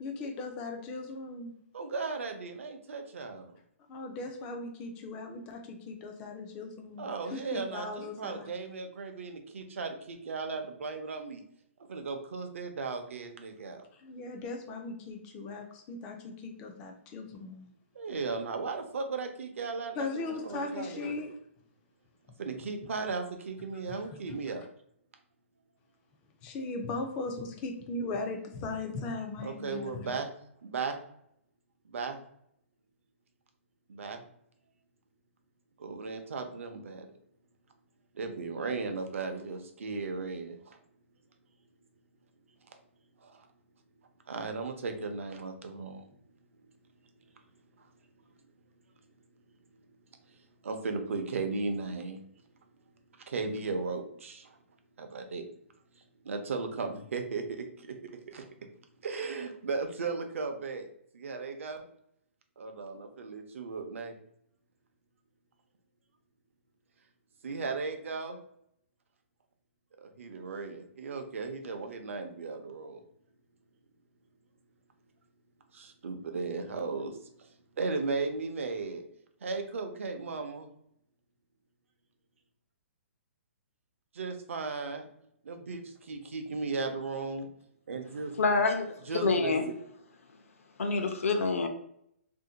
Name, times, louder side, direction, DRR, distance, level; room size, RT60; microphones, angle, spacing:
voice 1, 0.0-1.5 3.9-8.5 14.0-17.7 20.0-21.3 23.9-24.0 26.4-30.2, left 3 dB, 15° left, 2 dB, 0.3 m, -38 dB
voice 2, 1.7-3.6 7.0-11.4 11.9-13.8 17.9-21.1 22.4-24.6 29.4-30.3 30.6-31.0 31.8-32.2 33.9-34.2 35.8-37.1 38.1-40.8 43.2-43.4 44.3-46.1 47.8-47.9 50.6-52.2 53.2-54.6 55.0-55.4 56.2-58.5 59.0-60.9 61.1-61.8 62.6-64.1 67.4-68.4 70.0-73.0 75.7-77.5 77.8-79.0 79.4-80.7 84.1-85.1 85.4-87.5 87.9-88.3 89.1-89.5, right 4 dB, 65° right, 5 dB, 0.6 m, -36 dB
voice 3, 88.4-88.9 89.1-89.7 90.8-91.7, left 3 dB, 75° left, 5 dB, 0.7 m, -26 dB
2.6 x 2.1 x 3.8 m, 0.71 s
hypercardioid pair, 170°, 7 cm